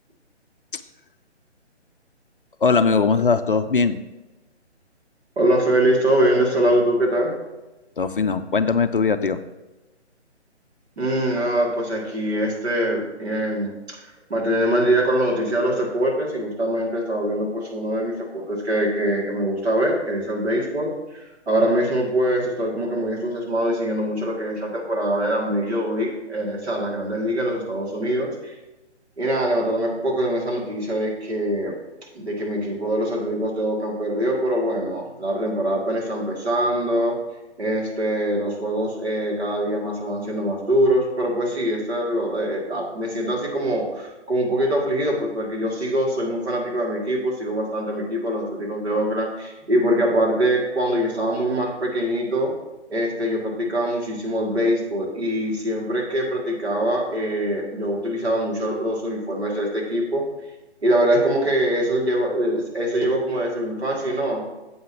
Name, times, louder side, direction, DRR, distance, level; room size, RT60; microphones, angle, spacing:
voice 1, 2.6-4.0 8.0-9.4, left 5 dB, 50° left, 10 dB, 0.5 m, -20 dB
voice 2, 5.4-7.3 11.0-14.0 14.3-28.5 29.2-31.8 32.1-37.2 37.6-52.6 52.9-60.3 60.8-64.6, right 1 dB, 65° right, -2 dB, 2.6 m, -23 dB
9.2 x 7.9 x 3.0 m, 1.1 s
figure-of-eight pair, 145°, 35 cm